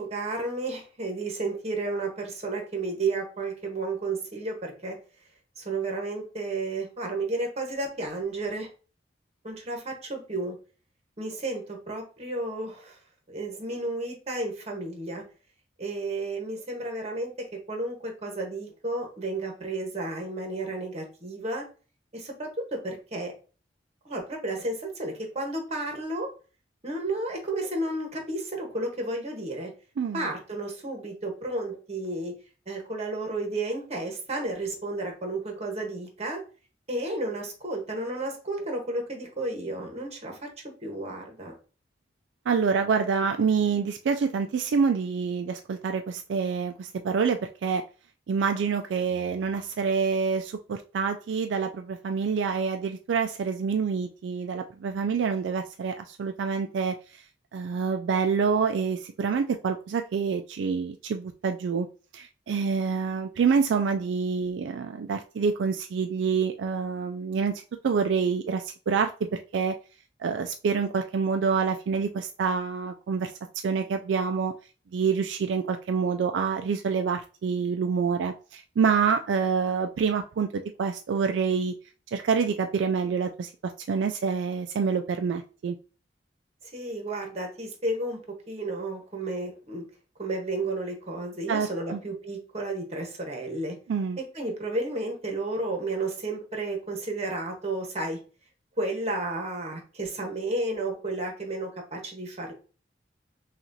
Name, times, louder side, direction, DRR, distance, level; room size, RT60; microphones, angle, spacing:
voice 1, 0.0-5.0 5.6-8.7 9.4-10.5 11.2-13.0 13.3-15.2 15.8-17.3 17.7-21.7 22.1-23.3 24.0-26.3 26.8-29.7 30.1-32.3 32.7-36.4 36.9-40.4 40.8-41.5 86.6-88.2 88.5-89.8 90.2-93.8 94.2-98.2 98.8-102.5, right 2 dB, 35° right, 2 dB, 1.1 m, -32 dB
voice 2, 30.0-30.3 42.5-47.8 48.3-56.9 57.5-61.9 62.1-69.7 70.2-73.3 73.6-74.5 74.9-81.7 82.1-83.5 83.9-85.8 91.5-92.0 93.9-94.2, right 5 dB, 80° right, 6 dB, 0.3 m, -27 dB
5.7 x 2.4 x 2.7 m, 0.36 s
head